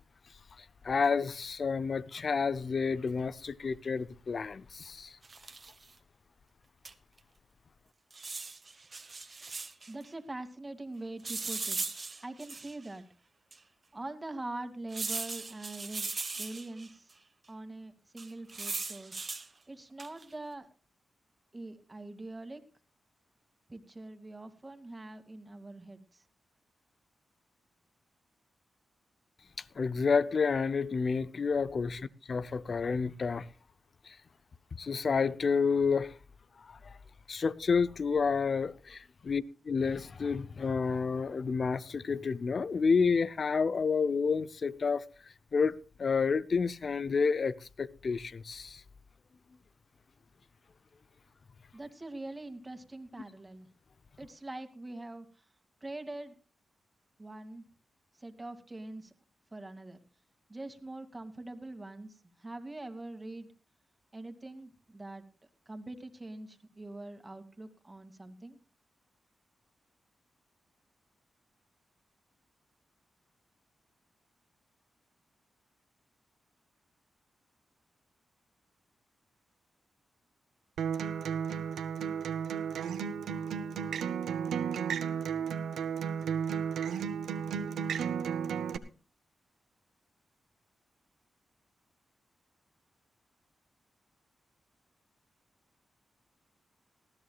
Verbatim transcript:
as uh, much as they domesticated the plants. That's a fascinating way to put it. I can see that. All the hard labor and re- reliance on a single food source. It's not the i- idyllic picture we often have in our heads. Exactly, and it make you a questions of a current uh, societal structures to are we less uh, domesticated. No, we have our own set of rut- uh, routines and their expectations. That's a really interesting parallel. It's like we have traded one set of chains for another, just more comfortable ones. Have you ever read anything that completely changed your outlook on something?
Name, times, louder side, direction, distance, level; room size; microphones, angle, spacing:
voice 1, 0.8-5.1 29.8-33.5 34.1-34.2 34.8-36.1 36.7-36.9 37.3-45.0 45.5-48.8, left 5 dB, 60° left, 0.6 m, -30 dB
sound 1, 5.2-5.8 6.9-7.0 7.2-7.3 8.1-9.9 11.2-12.9 13.5-13.6 14.9-16.9 18.2-19.5 20.0-20.3, right 3 dB, 45° right, 1.2 m, -38 dB
voice 2, 9.9-11.8 12.2-13.0 13.9-16.1 16.4-17.1 17.5-20.7 21.5-22.6 23.7-26.2 51.7-53.7 54.2-55.3 55.8-56.3 57.2-57.6 58.2-59.1 59.5-60.0 60.5-63.5 64.1-65.2 65.7-68.6, right 2 dB, 25° right, 2.4 m, -43 dB
Acoustic guitar, 80.8-88.8, right 7 dB, 85° right, 0.9 m, -33 dB
19.5 x 14.0 x 2.4 m
cardioid pair, 50°, 0 cm